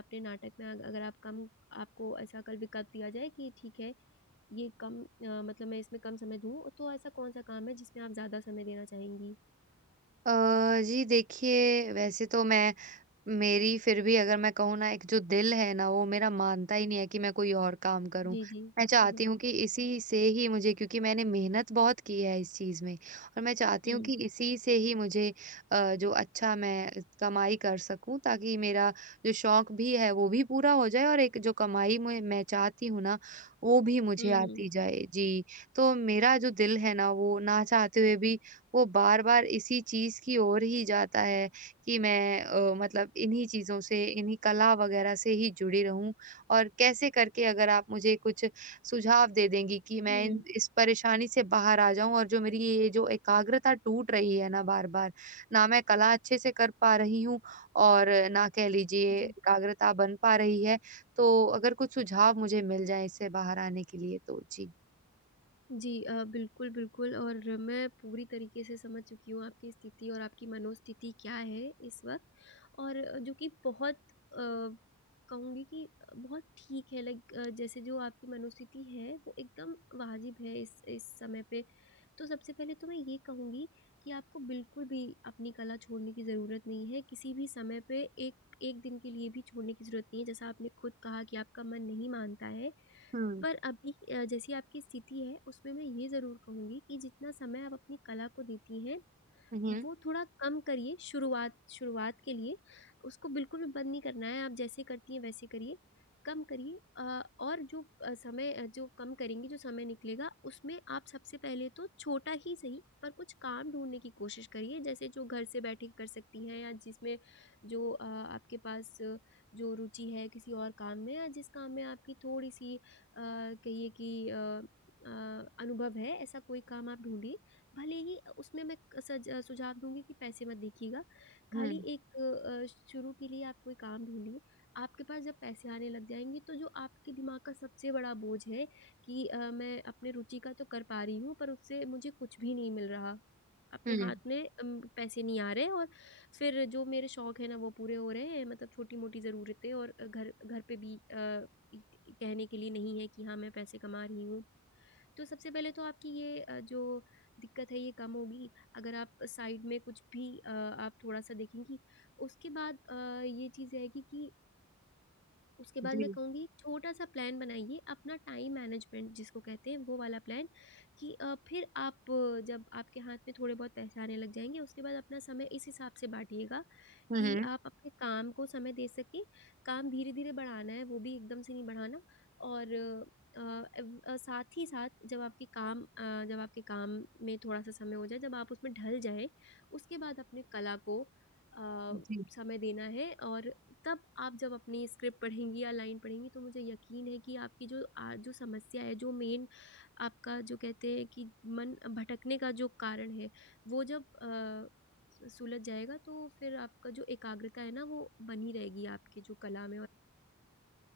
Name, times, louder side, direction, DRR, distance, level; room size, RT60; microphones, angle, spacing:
voice 1, 0.0-3.9 4.5-9.4 18.2-18.7 19.0-19.2 23.8-24.2 34.2-34.6 50.1-50.4 59.1-59.3 65.7-74.0 74.3-74.8 75.3-83.7 84.1-88.3 88.6-93.1 93.4-99.0 99.7-105.8 106.2-124.7 125.0-134.4 134.8-143.2 143.9-151.5 151.7-154.4 154.8-157.0 157.4-164.3 165.6-177.6 178.0-182.0 182.4-191.1 191.5-192.0 192.3-193.5 193.8-204.7 205.2-209.9, left 2 dB, 50° left, 3.7 m, -40 dB
voice 2, 10.3-13.0 13.3-18.4 18.8-64.7 93.1-93.4 99.5-99.8 131.5-131.8 143.9-144.1 165.9-166.1 177.1-177.5 191.9-192.2, right 4 dB, 35° right, 0.8 m, -28 dB
open air
head